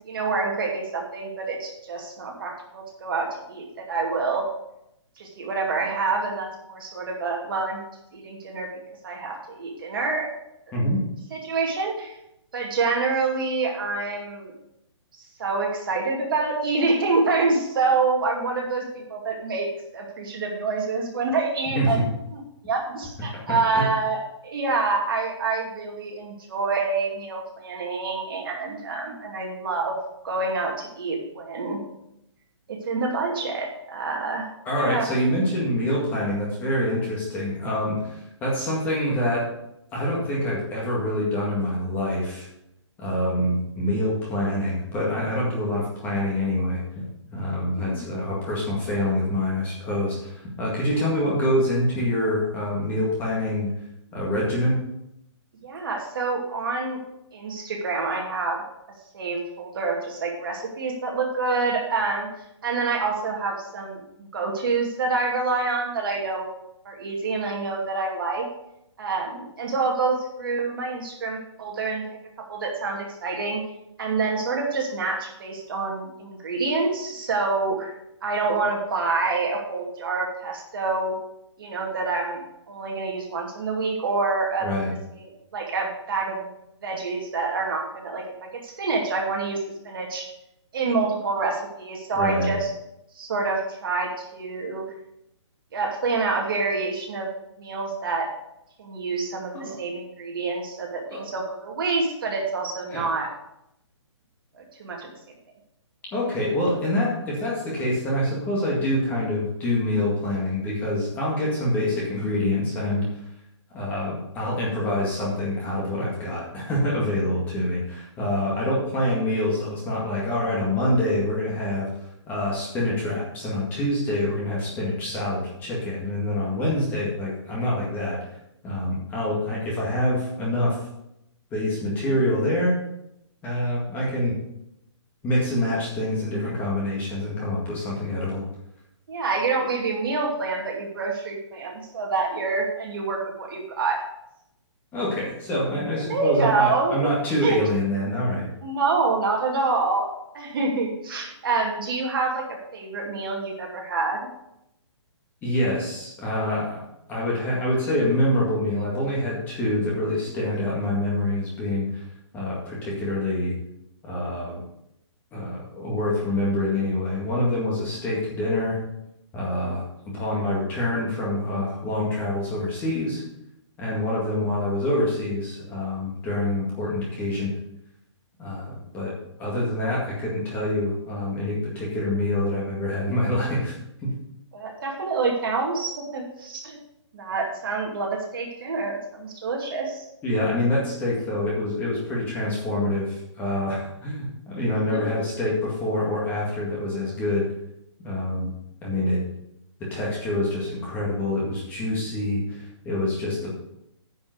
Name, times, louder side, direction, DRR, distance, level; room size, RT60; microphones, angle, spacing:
voice 1, 0.1-4.5 5.2-7.8 8.1-8.7 9.0-10.3 11.3-12.1 12.5-14.5 15.4-19.7 19.9-22.0 22.3-30.0 30.2-31.8 32.7-34.5 34.8-35.1 47.8-48.0 55.6-57.0 57.3-58.6 59.1-62.3 62.6-66.5 66.8-68.5 69.0-72.0 72.4-73.6 74.0-77.9 78.2-81.1 81.6-82.4 82.7-84.7 85.1-86.5 86.8-89.6 89.8-90.3 90.7-92.7 93.2-94.8 95.7-97.3 97.6-98.3 98.8-103.3 104.5-105.1 139.1-144.0 146.0-147.1 147.4-147.6 148.6-154.2 184.5-186.8 187.1-190.0 194.9-195.0, right 3 dB, 45° right, 0 dB, 2.4 m, -27 dB
voice 2, 21.7-22.0 23.7-23.9 34.6-39.5 39.9-42.5 43.0-46.8 47.3-53.7 54.1-54.8 84.6-84.9 92.1-92.5 99.5-99.8 101.1-101.2 102.9-103.1 106.1-113.0 113.7-121.9 122.3-128.2 128.6-130.8 131.5-132.7 133.4-134.4 135.2-138.4 144.9-148.5 155.4-156.8 157.1-162.0 162.3-163.5 164.0-164.6 165.3-168.8 169.3-169.8 170.1-173.2 173.8-177.5 178.4-183.7 184.0-184.1 190.2-197.5 198.0-198.5 198.8-199.2 199.8-203.5, left 1 dB, 10° left, -5 dB, 1.9 m, -26 dB
9.9 x 5.3 x 6.5 m, 0.81 s
hypercardioid pair, 170°, 15 cm